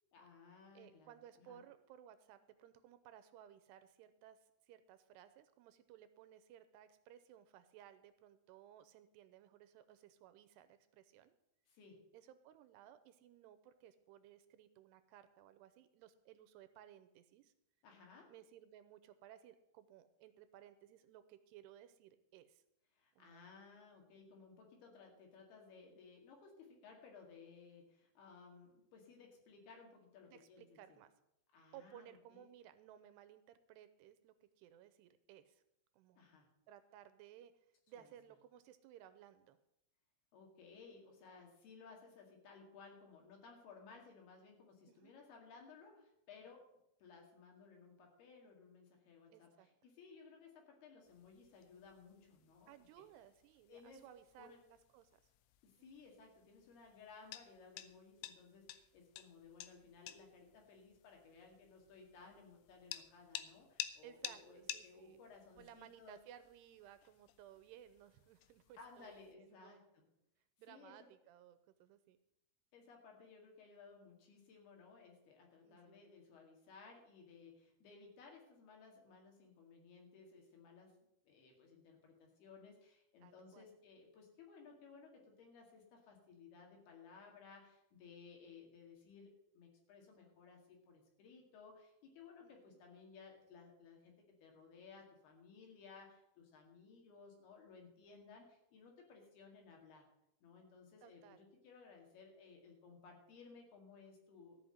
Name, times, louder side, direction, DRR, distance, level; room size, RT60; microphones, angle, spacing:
voice 1, 0.1-1.7 11.7-12.1 17.8-18.3 22.9-31.0 31.5-32.5 36.2-36.5 37.9-38.1 40.3-46.7 47.0-52.7 53.7-54.1 54.4-54.6 55.6-66.2 68.8-70.1 70.7-71.0 72.7-81.0 81.3-100.1 100.4-104.7, left 5 dB, 65° left, 1 dB, 4.0 m, -59 dB
voice 2, 0.7-11.3 12.1-17.5 18.3-22.6 23.2-23.4 30.3-31.1 31.7-35.6 35.9-36.3 36.7-37.5 37.9-39.6 44.9-45.1 49.3-49.7 52.7-55.3 55.8-55.9 64.0-65.2 65.6-69.8 70.6-72.2 75.6-76.0 83.2-83.7 92.4-92.8 101.0-101.4, right 11 dB, 80° right, 11 dB, 2.6 m, -60 dB
sound 1, 51.1-69.4, left 13 dB, 90° left, 2.9 m, -53 dB
13.5 x 5.8 x 7.8 m, 0.81 s
omnidirectional pair, 5.0 m